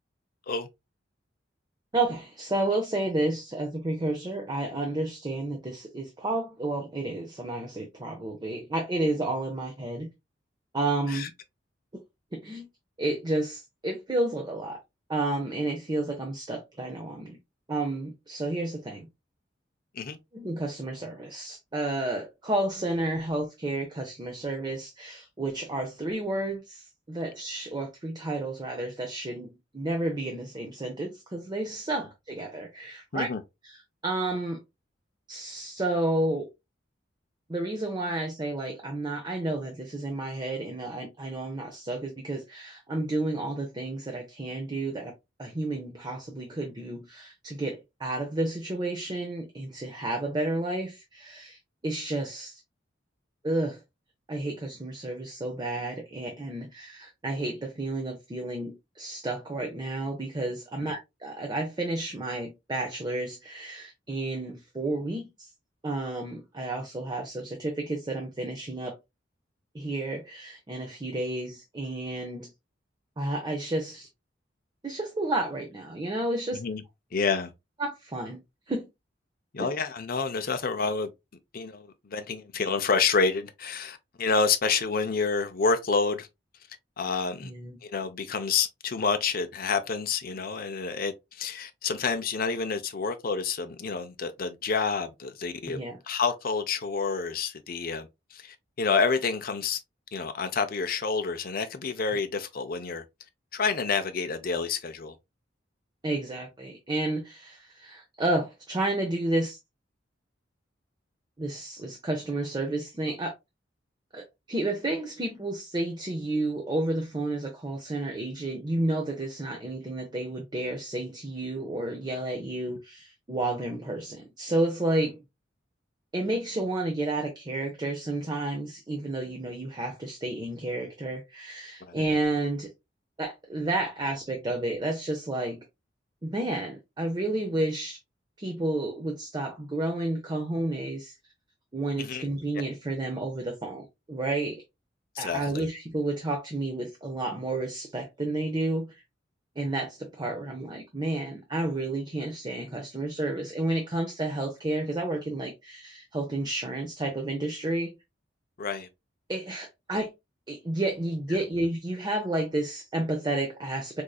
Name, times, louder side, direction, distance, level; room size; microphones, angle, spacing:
voice 1, 1.9-10.1 10.7-11.2 12.3-12.7 13.0-14.8 15.1-17.4 17.7-19.1 20.3-33.3 33.6-33.8 34.0-34.6 35.3-36.5 37.5-45.1 45.4-51.6 51.8-52.6 53.4-53.8 54.3-65.5 65.8-69.0 69.7-72.5 73.2-74.1 74.8-76.6 77.8-78.4 78.7-78.9 87.4-87.7 95.7-96.0 106.0-109.6 111.4-113.3 114.1-114.2 114.5-125.2 126.1-132.7 133.2-135.6 136.2-138.0 138.4-141.1 141.7-144.6 145.2-149.0 149.6-158.0 159.3-160.1 160.5-164.0, right 2 dB, 25° right, 0.7 m, -31 dB
voice 2, 76.5-76.8 77.1-77.5 79.5-81.1 81.5-86.3 87.0-87.5 87.8-95.8 96.1-99.8 100.1-103.0 103.5-105.2 131.8-132.0 142.0-142.2 145.1-145.7 158.6-158.9, left 5 dB, 50° left, 0.6 m, -28 dB
4.6 x 2.6 x 2.3 m
head